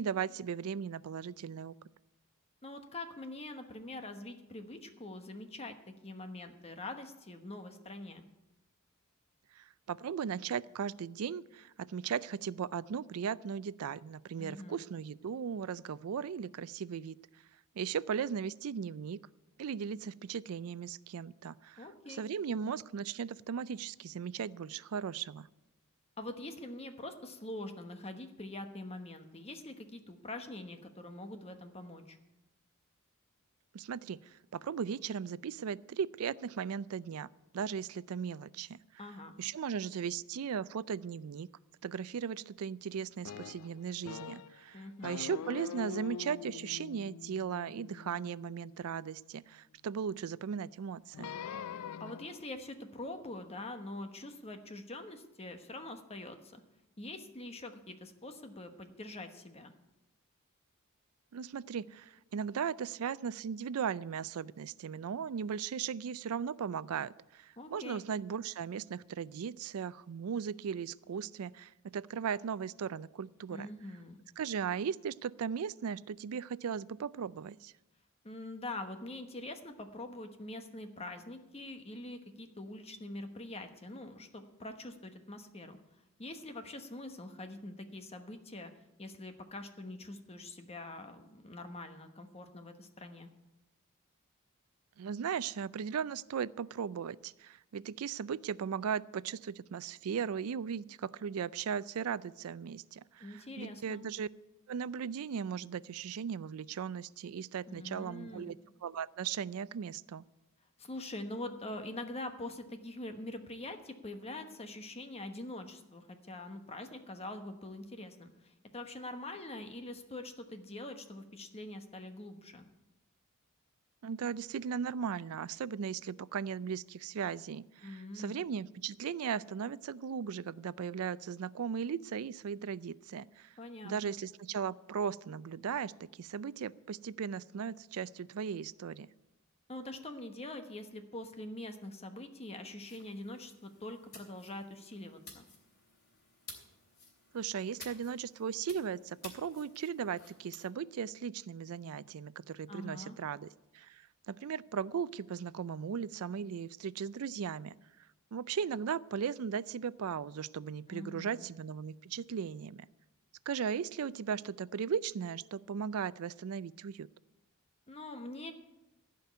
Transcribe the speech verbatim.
давать себе времени на положительный опыт. Ну вот как мне, например, развить привычку замечать такие моменты радости в новой стране? Попробуй начать каждый день отмечать хотя бы одну приятную деталь, например, Мгм. вкусную еду, разговор или красивый вид. Еще полезно вести дневник или делиться впечатлениями с кем-то. Со Окей. временем мозг начнет автоматически замечать больше хорошего. А вот если мне просто сложно находить приятные моменты, есть ли какие-то упражнения, которые могут в этом помочь? Смотри, попробуй вечером записывать три приятных момента дня, даже если это мелочи. Ага. Еще можешь завести фотодневник, фотографировать что-то интересное из повседневной жизни. А Мгм. еще полезно замечать ощущения тела и дыхание в момент радости, чтобы лучше запоминать эмоции. А вот если я все это пробую, да, но чувство отчужденности все равно остается, есть ли еще какие-то способы поддержать себя? Ну смотри, иногда это связано с индивидуальными особенностями, но небольшие шаги все равно помогают. Можно Окей. узнать больше о местных традициях, музыке или искусстве. Это открывает новые стороны культуры. Мгм. Скажи, а есть ли что-то местное, что тебе хотелось бы попробовать? М, Да, вот мне интересно попробовать местные праздники или какие-то уличные мероприятия, ну, чтобы прочувствовать атмосферу. Есть ли вообще смысл ходить на такие события, если пока что не чувствуешь себя нормально, комфортно в этой стране? Ну, знаешь, определенно стоит попробовать. Ведь такие события помогают почувствовать атмосферу и увидеть, как люди общаются и радуются вместе. Ведь э, Интересно. даже наблюдение может дать ощущение вовлеченности и стать началом более М. теплого отношения к месту. Слушай, ну вот, э, иногда после таких мер мероприятий появляется ощущение одиночества, хотя, ну, праздник, казалось бы, был интересным. Это вообще нормально или стоит что-то делать, чтобы впечатления стали глубже? Это действительно нормально, особенно если пока нет близких связей. Со М. временем впечатления становятся глубже, когда появляются знакомые лица и свои традиции. Даже Понятно. если сначала просто наблюдаешь, такие события постепенно становятся частью твоей истории. Ну вот, а что мне делать, если после местных событий ощущение одиночества только продолжает усиливаться? Слушай, а если одиночество усиливается, попробуй чередовать такие события с личными занятиями, которые приносят Ага. радость. Например, прогулки по знакомым улицам или встречи с друзьями. Вообще иногда полезно дать себе паузу, чтобы не перегружать Мгм. себя новыми впечатлениями. Скажи, а есть ли у тебя что-то привычное, что помогает восстановить уют? Ну, мне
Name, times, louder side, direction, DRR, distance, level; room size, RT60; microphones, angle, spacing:
voice 1, 0.0-1.7 9.6-17.2 17.8-19.2 19.6-25.5 33.7-37.3 37.5-38.8 39.4-41.5 41.8-51.3 61.3-73.7 74.4-77.7 95.0-104.3 104.7-108.6 108.8-110.2 124.0-133.5 133.8-139.1 147.3-157.7 158.3-162.9 163.5-167.1, right 7 dB, 75° right, 19 dB, 0.4 m, -37 dB
voice 2, 2.6-5.8 6.0-8.2 14.4-14.8 21.8-22.2 26.2-32.2 39.0-39.3 44.7-45.2 52.0-56.6 57.0-59.7 67.6-68.0 73.5-74.2 78.2-85.8 86.2-88.7 89.0-93.3 103.2-104.0 107.7-108.5 110.8-122.7 127.8-128.4 133.6-134.1 139.7-145.4 152.7-153.2 160.9-161.4 167.9-168.5, left 2 dB, 30° left, 7 dB, 1.1 m, -44 dB
sound 1, 43.3-44.6 45.0-49.3 51.1-52.5, left 7 dB, 80° left, 0.4 m, -44 dB
sound 2, 142.8-150.7, left 3 dB, 45° left, 3.1 m, -55 dB
15.5 x 5.3 x 9.3 m, 0.96 s
head